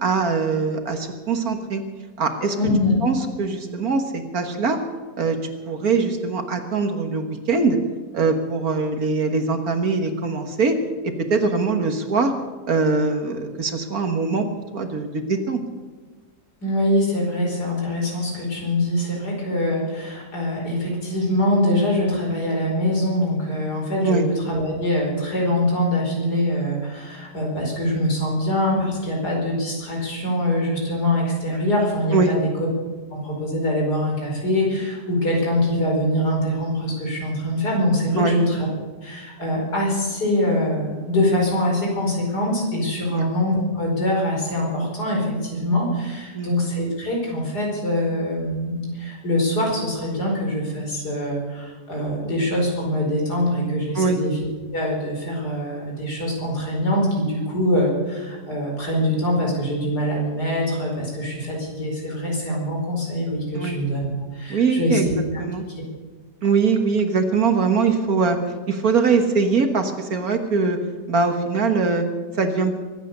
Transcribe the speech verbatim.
à, heu, à se concentrer. Alors, est-ce que tu Mmh. penses que justement ces tâches-là, heu, tu pourrais justement attendre le week-end, heu, pour, heu, les les entamer et les commencer et peut-être vraiment le soir, heu, que ce soit un moment pour toi de de détente? Oui, c'est vrai, c'est intéressant ce que tu me dis. C'est vrai que, heu, effectivement, déjà, je travaille à la maison, donc heu, en fait, je Oui, peux travailler, heu, très longtemps d'affilée, heu heu, parce que je me sens bien, parce qu'il y a pas de distraction, heu, justement extérieure. Enfin, il y a oui, pas des copains qui vont me proposer d'aller boire un café ou quelqu'un qui va venir interrompre ce que je suis en train de faire. Donc c'est vrai que oui, je travaille, heu, assez, heu, de façon assez conséquente et sur un d'accord. nombre d'heures assez important, effectivement. Mmh. Donc c'est vrai qu'en fait, hem, le soir, ce serait bien que je fasse, heu heu, des choses pour me détendre et que j'essaie Oui, d'éviter, heu, de faire, heu, des choses contraignantes qui du coup, heu heu, prennent du temps parce que j'ai du mal à m'y mettre, parce que je suis fatiguée. C'est vrai, c'est un bon conseil, oui, que tu oui. me donnes. Je Oui, vais essayer de exactement. l'appliquer. Oui, oui, exactement. Vraiment, il faut, heu, il faudrait essayer parce que c'est vrai que, bah, au final, heu, ça devient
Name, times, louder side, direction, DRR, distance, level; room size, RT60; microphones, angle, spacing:
voice 1, 0.0-1.8 2.2-2.6 3.0-4.8 5.2-7.8 8.1-10.8 11.0-12.3 12.7-14.5 14.7-15.6 24.0-24.3 32.1-32.4 38.1-38.4 43.1-43.2 46.3-46.5 53.9-54.2 63.5-63.8 64.5-65.1 65.4-65.7 66.4-68.4 68.7-70.8 71.1-72.1 72.3-72.8, right 4 dB, 60° right, 6 dB, 1.9 m, -22 dB
voice 2, 2.5-3.0 16.6-32.7 33.1-38.7 39.0-54.4 54.7-64.1 64.3-65.1, left 1 dB, 65° left, -2 dB, 5.5 m, -23 dB
23.0 x 9.3 x 6.7 m, 1.4 s
omnidirectional pair, 1.8 m